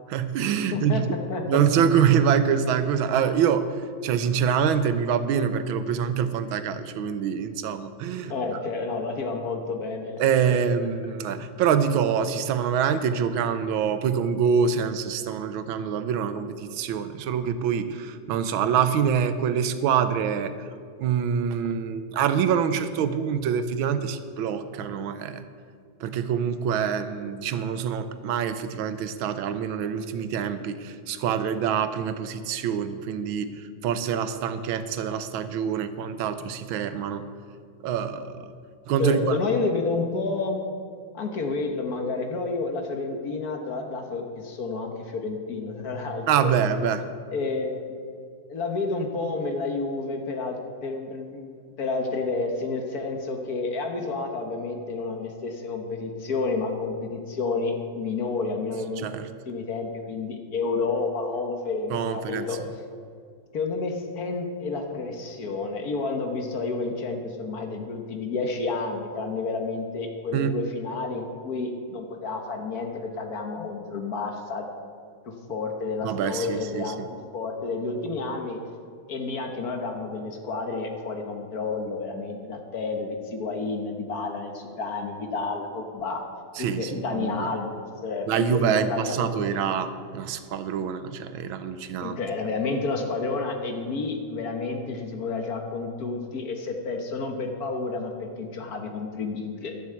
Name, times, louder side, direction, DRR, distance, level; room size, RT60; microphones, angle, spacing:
voice 1, 0.1-1.2 1.5-3.7 4.0-8.3 10.2-20.7 21.0-25.4 26.0-37.3 37.8-38.5 38.9-39.4 46.3-47.1 59.0-59.3 61.9-62.5 70.3-70.5 76.0-76.9 86.6-87.5 88.3-92.2, right 7 dB, 90° right, 11 dB, 1.5 m, -25 dB
voice 2, 0.7-1.0 1.3-1.6 8.3-10.3 39.0-40.6 41.1-46.6 47.3-48.0 48.5-59.0 59.5-62.6 63.5-74.7 75.3-77.0 77.3-78.6 79.1-86.2 86.6-89.6 92.0-99.7, left 3 dB, 55° left, 4 dB, 1.5 m, -30 dB
12.0 x 7.3 x 7.8 m, 2.1 s
omnidirectional pair, 2.2 m